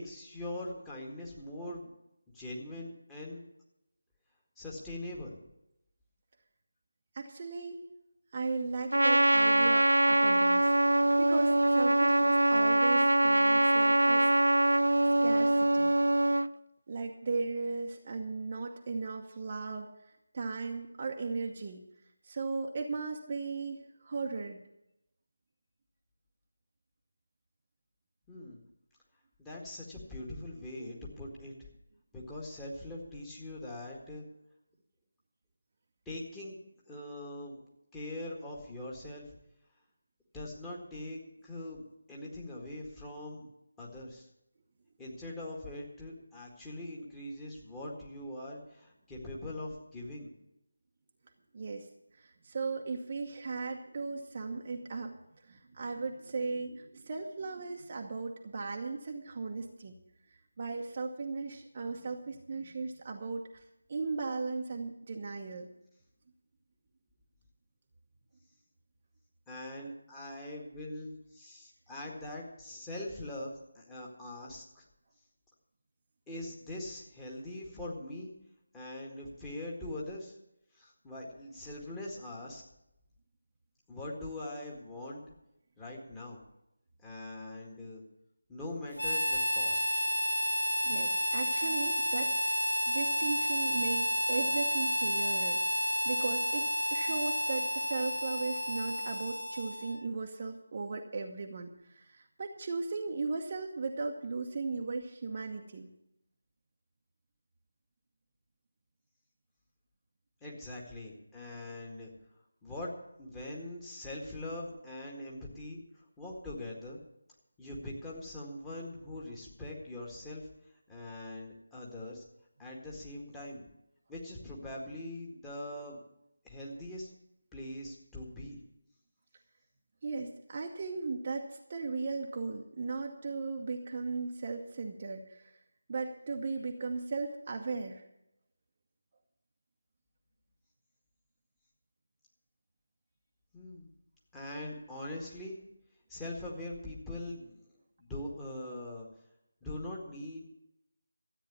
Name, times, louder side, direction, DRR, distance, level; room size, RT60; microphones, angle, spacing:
voice 1, 0.0-1.9 2.3-3.4 4.6-5.4 28.3-28.6 29.4-31.7 32.1-34.2 36.1-36.6 36.9-37.6 37.9-39.3 40.3-43.4 43.8-44.3 45.0-50.3 69.5-74.8 76.3-78.3 78.7-80.3 80.8-82.6 83.9-85.2 85.8-86.4 87.0-88.0 88.5-90.1 110.4-112.1 112.6-112.9 113.2-115.8 116.2-117.0 117.6-120.5 120.9-122.2 122.6-123.6 124.1-126.0 126.4-127.1 127.5-128.6 143.5-143.9 144.3-145.6 146.1-147.6 148.0-149.1 149.6-150.5, left 1 dB, 10° left, -4 dB, 1.9 m, -42 dB
voice 2, 7.1-7.9 8.3-14.3 15.2-15.9 16.9-21.8 22.2-24.6 51.5-51.9 52.2-55.1 55.4-60.0 60.6-63.6 63.9-65.7 90.8-105.9 130.0-135.6 135.9-138.0, right 4 dB, 30° right, 2 dB, 1.0 m, -37 dB
Trumpet, 8.9-16.5, right 1 dB, 70° right, 0.4 m, -24 dB
Harmonica, 89.0-100.0, equal, 80° left, 0.4 m, -31 dB
13.5 x 9.0 x 7.1 m, 0.84 s
figure-of-eight pair, 160°, 0 cm